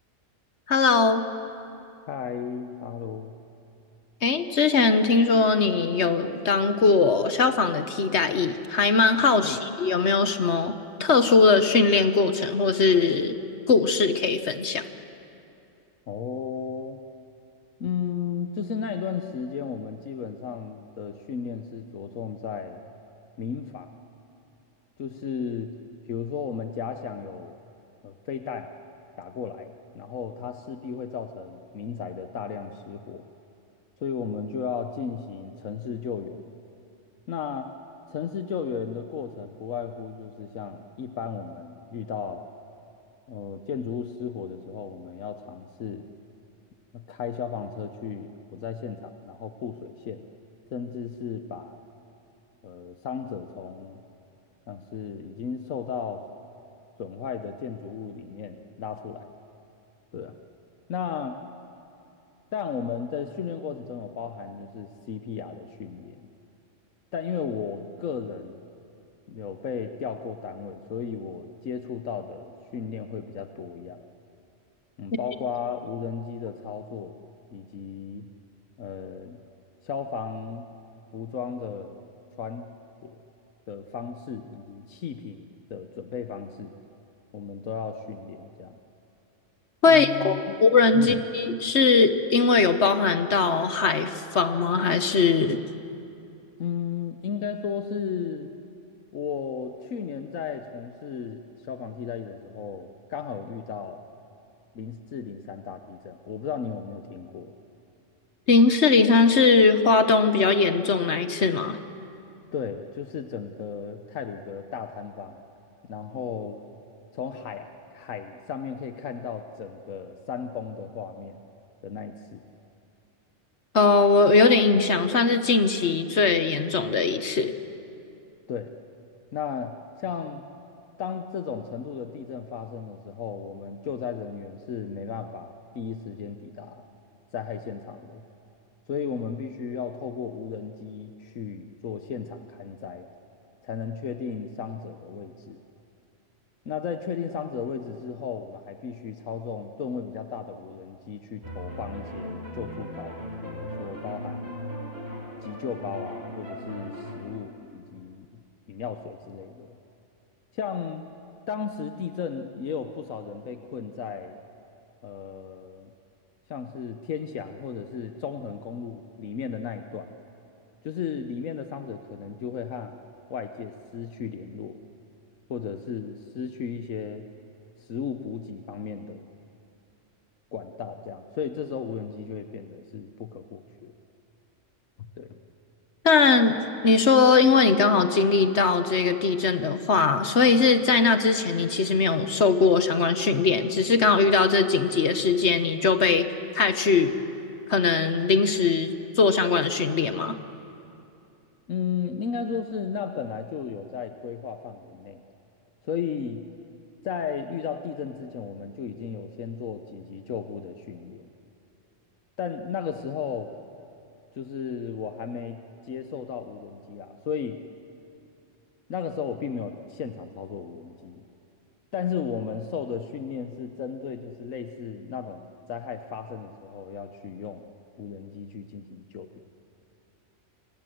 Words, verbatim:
Hello，嗨，Hello，哎，之前听说你有当过消防的替代役，还蛮好奇嗯，有没有什么特殊的训练过程或是故事可以分享？哦，嗯，就是那一段时间，我们基本上的训练是着重在民法，就是比如说我们假想有呃飞弹打过来，然后它势必会造成民宅的大量失火，所以我们就要进行城市救援。那城市救援的过程不外乎就是像一般我们遇到呃建筑物失火的时候，我们要尝试开消防车去火灾现场，然后布水线，甚至是把呃伤者从像是已经受到损坏的建筑物里面拉出来。对啊，那但我们的训练过程中有包含就是 C P R 的训练，但因为我个人有被调过单位，所以我接触到的训练会比较多样。嗯，包括无人机的操作，以及呃消防服装的穿的方式，以及气瓶的准备方式，我们都要训练这样。会有嗯无人机嗯，是因为有包含到海防吗？还是嗯，应该说是我去年在从事消防替代役的时候，刚好有遇到零四零三大地震，我不知道你有没有听过。零四零三是花东比较严重那一次吗？对，就是整个太鲁阁大坍方，然后从海海上面可以看到整个山崩的画面的那一次。呃，我有点印象，算是近期最严重的一次。对，那像当这种程度的地震发生的时候，我们救灾人员是没办法第一时间抵达灾害现场的，所以我们必须要透过无人机去做现场勘灾，才能确定伤者的位置。那在确定伤者的位置之后，我们还必须操纵吨位比较大的无人机去投放一些救助包，比如说包含急救包啊，或者是食物以及饮料水之类的。像当时地震也有不少人被困在呃像是天祥或者是中横公路里面的那一段，就是里面的伤者可能就会和外界失去联络，或者是失去一些食物补给方面的管道，这样，所以这时候无人机就会变得是不可或缺。对，但你说，因为你刚好经历到这个地震的话，所以是在那之前，你其实没有受过相关训练，只是刚好遇到这紧急的事件，你就被派去可能临时做相关的训练吗？嗯，应该说是那本来就有在规划范围内，所以在遇到地震之前，我们就已经有先做紧急救护的训练。但那个时候就是我还没接受到无人机啊，所以那个时候我并没有现场操作无人机。但是我们受的训练是针对就是类似那种灾害发生的时候要去用无人机去进行救援。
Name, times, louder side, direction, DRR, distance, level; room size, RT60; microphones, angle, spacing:
voice 1, 0.7-1.3 4.2-10.7 11.0-13.4 13.7-14.8 89.8-95.6 108.5-111.8 123.7-127.5 186.0-186.6 186.8-196.3 196.6-197.1 197.7-200.4, left 4 dB, 60° left, 10 dB, 1.3 m, -20 dB
voice 2, 2.1-3.4 9.4-9.6 16.1-17.0 17.8-22.8 23.4-23.9 25.0-25.8 26.1-27.6 28.0-28.7 29.2-33.2 34.0-36.4 37.3-37.7 38.1-42.4 43.3-46.1 46.9-50.2 50.7-51.8 52.6-54.0 54.7-56.3 57.0-59.3 60.1-60.4 60.9-61.4 62.5-66.3 67.1-68.6 69.3-74.0 75.0-77.2 77.5-78.3 78.8-79.4 79.8-80.7 81.1-82.0 82.4-82.7 83.0-83.2 83.7-86.8 87.3-88.8 89.9-90.5 90.9-91.2 96.6-98.5 99.1-104.0 104.7-107.5 112.5-115.4 115.9-116.6 117.1-121.4 121.8-122.4 128.5-128.8 129.3-130.4 131.0-136.9 137.3-138.2 138.9-143.1 143.6-145.6 146.7-154.5 155.4-158.4 158.7-159.8 160.5-161.0 161.5-164.4 165.0-165.9 166.5-170.1 170.8-173.0 173.3-174.8 175.5-177.3 177.8-179.3 180.5-183.9 185.0-185.4 201.7-205.2 205.8-206.4 207.0-211.3 212.4-213.5 214.3-217.6 218.9-221.2 221.9-227.6 228.0-229.3, left 7 dB, 85° left, 7 dB, 1.3 m, -34 dB
sound 1, 151.4-157.1, equal, 50° right, 7.7 m, -37 dB
29.5 x 24.5 x 7.7 m, 2.7 s
omnidirectional pair, 1.3 m